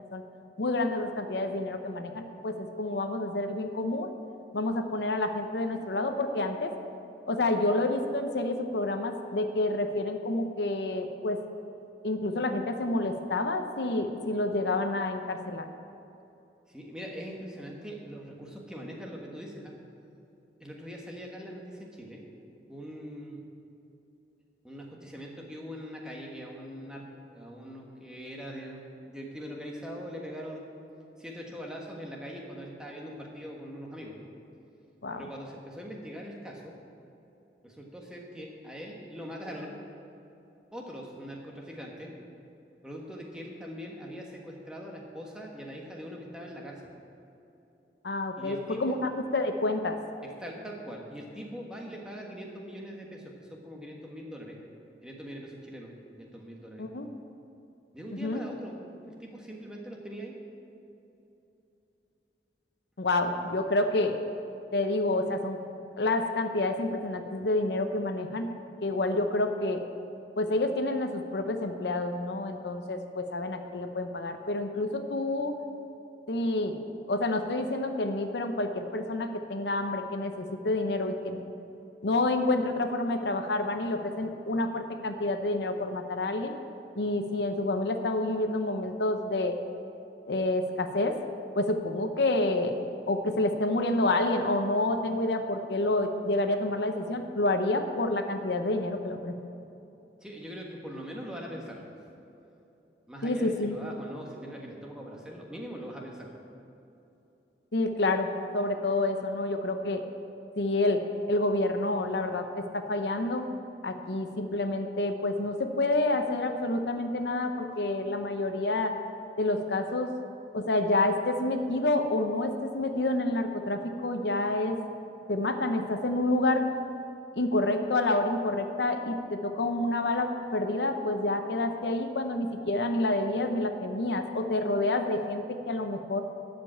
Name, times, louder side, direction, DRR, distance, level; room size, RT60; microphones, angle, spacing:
voice 1, 0.6-4.1 4.5-6.7 7.3-11.4 12.0-15.7 35.0-35.3 48.0-50.0 56.8-57.1 58.1-58.4 63.0-64.2 64.7-65.6 66.0-68.5 68.8-69.8 70.4-75.5 76.3-76.8 77.1-81.4 82.0-86.5 87.0-89.6 90.3-91.2 91.5-92.8 93.1-99.3 103.2-103.8 107.7-108.3 108.5-110.0 110.6-113.5 113.8-118.9 119.4-120.1 120.5-124.8 125.3-126.7 127.4-136.2, left 2 dB, 70° left, 6 dB, 0.7 m, -28 dB
voice 2, 16.7-19.7 20.6-22.2 22.7-23.4 24.6-27.0 27.3-30.6 31.2-34.1 35.2-36.7 37.6-39.7 40.7-42.1 42.8-46.8 48.4-49.0 50.2-54.6 55.0-56.8 57.9-58.8 59.1-60.4 100.2-101.8 103.1-106.3, equal, 5° right, -2 dB, 1.4 m, -42 dB
12.5 x 5.2 x 8.5 m, 2.8 s
head